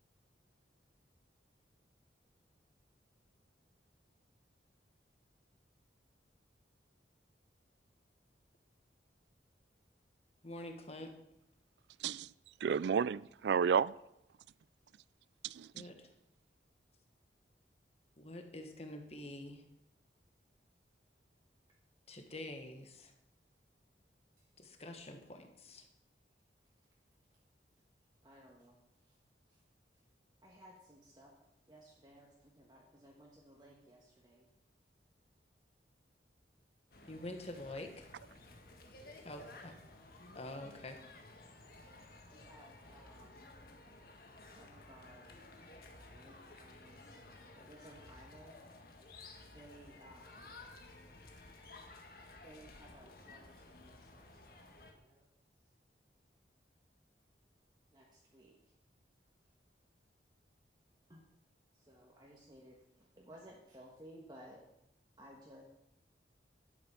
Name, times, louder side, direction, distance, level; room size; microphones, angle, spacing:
voice 1, 10.4-11.1 15.7-16.1 18.2-19.6 22.1-23.1 24.6-25.9 37.1-38.1 39.2-39.7 40.3-41.0, left 1 dB, 35° left, 1.5 m, -47 dB
voice 2, 12.6-13.9 15.4-15.9, right 7 dB, 70° right, 0.3 m, -31 dB
voice 3, 28.2-28.8 29.1-29.2 29.5-29.6 30.4-31.3 31.7-34.5 39.0-39.3 39.6-39.9 42.3-43.5 44.5-45.4 46.0-47.2 47.5-48.6 49.5-50.6 52.4-55.3 57.9-58.7 61.1-61.2 61.7-64.7 65.2-65.6, equal, 20° right, 1.5 m, -58 dB
sound 1, 36.9-54.9, left 2 dB, 55° left, 1.6 m, -55 dB
12.0 x 8.8 x 5.8 m
head